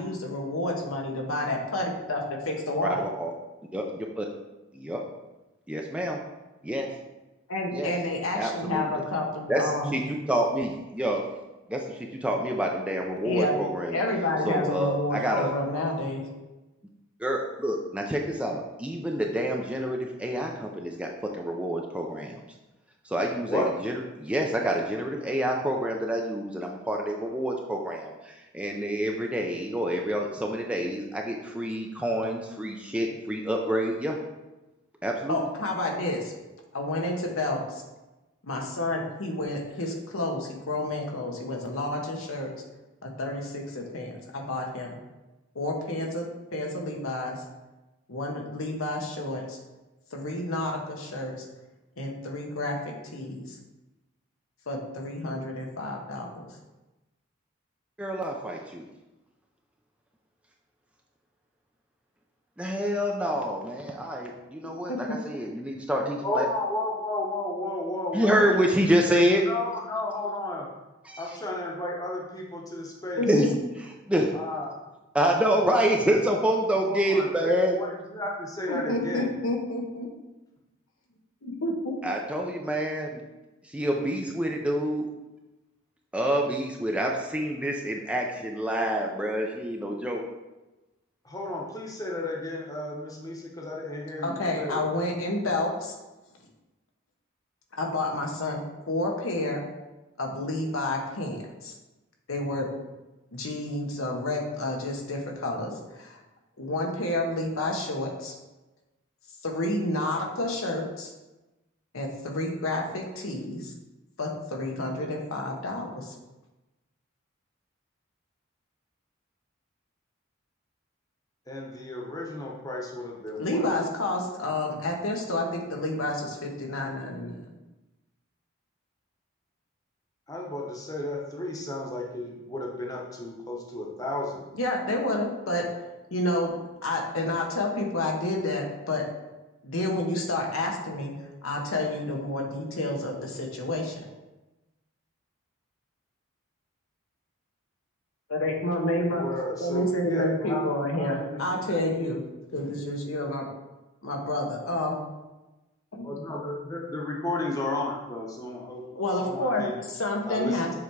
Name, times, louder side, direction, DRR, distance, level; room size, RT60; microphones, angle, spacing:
voice 1, 0.0-3.0 7.5-9.9 13.2-13.5 13.9-16.2 35.3-36.3 36.7-37.8 38.4-42.5 43.0-44.9 45.5-46.3 46.5-47.3 48.1-49.6 50.1-51.4 52.0-53.5 54.7-56.3 64.9-65.0 73.2-73.5 78.7-80.1 81.4-81.9 94.2-95.9 97.8-98.6 98.9-99.6 100.2-101.7 102.3-102.7 103.3-105.7 106.0-106.2 106.6-108.3 109.4-111.1 111.9-113.7 114.2-116.1 123.4-127.4 134.6-135.7 136.1-136.5 136.8-139.0 139.6-141.1 141.4-143.9 148.3-149.2 149.6-152.2 152.5-153.4 154.0-155.0 156.0-156.1 158.9-159.6 159.9-160.7, left 1 dB, 85° left, 1 dB, 1.1 m, -29 dB
voice 2, 2.8-3.3 3.7-3.8 4.2-4.3 4.7-5.0 5.7-6.2 6.6-6.9 7.7-7.9 8.4-9.0 9.5-10.0 10.3-11.2 11.7-14.0 14.4-15.5 17.2-22.4 23.0-34.2 35.0-35.4 58.0-58.8 62.6-66.5 68.1-69.4 71.0-71.4 73.3-73.5 74.1-74.3 75.1-77.8 82.0-83.2 83.6-85.1 86.1-90.3, equal, 5° right, 1 dB, 0.5 m, -27 dB
voice 3, 23.3-23.7 66.2-68.6 69.5-70.7 71.2-73.3 74.3-74.8 76.9-79.3 91.2-94.9 121.5-123.7 130.3-134.5 149.1-150.7 150.9-151.9 156.0-159.8 160.3-160.7, left 2 dB, 15° left, -1 dB, 0.9 m, -33 dB
7.2 x 3.4 x 4.6 m, 1.0 s
head